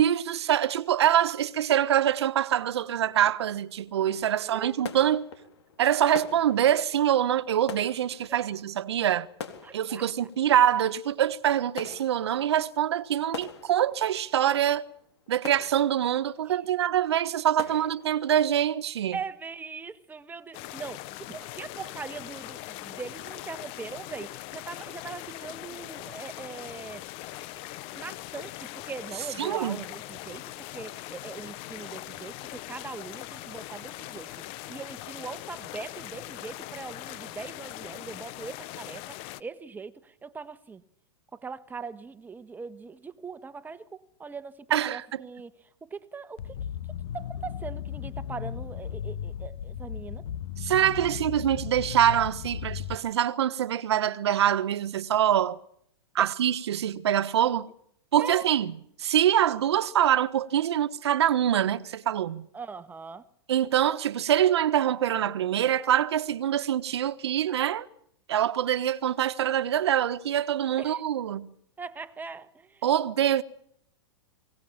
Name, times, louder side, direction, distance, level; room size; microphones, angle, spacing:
voice 1, 0.0-5.2 5.8-9.3 9.7-14.8 15.3-19.2 29.4-29.8 44.7-45.2 50.6-55.6 56.1-57.7 58.1-62.5 63.5-67.9 68.3-71.5 72.8-73.4, right 10 dB, 80° right, 1.4 m, -25 dB
sound 1, 1.4-18.2, left 6 dB, 85° left, 3.9 m, -46 dB
voice 2, 4.4-4.8 8.3-8.6 9.6-10.0 19.1-27.1 27.4-27.5 27.9-40.8 41.3-45.5 45.8-46.6 47.1-50.3 56.2-56.3 58.2-58.5 62.5-63.2 70.8-71.0 71.8-72.8, right 5 dB, 15° right, 1.4 m, -41 dB
sound 2, 20.5-39.4, left 16 dB, 45° left, 0.9 m, -41 dB
sound 3, 46.4-52.9, left 9 dB, 65° left, 1.1 m, -36 dB
24.0 x 18.0 x 7.3 m
hypercardioid pair, 125°, 14 cm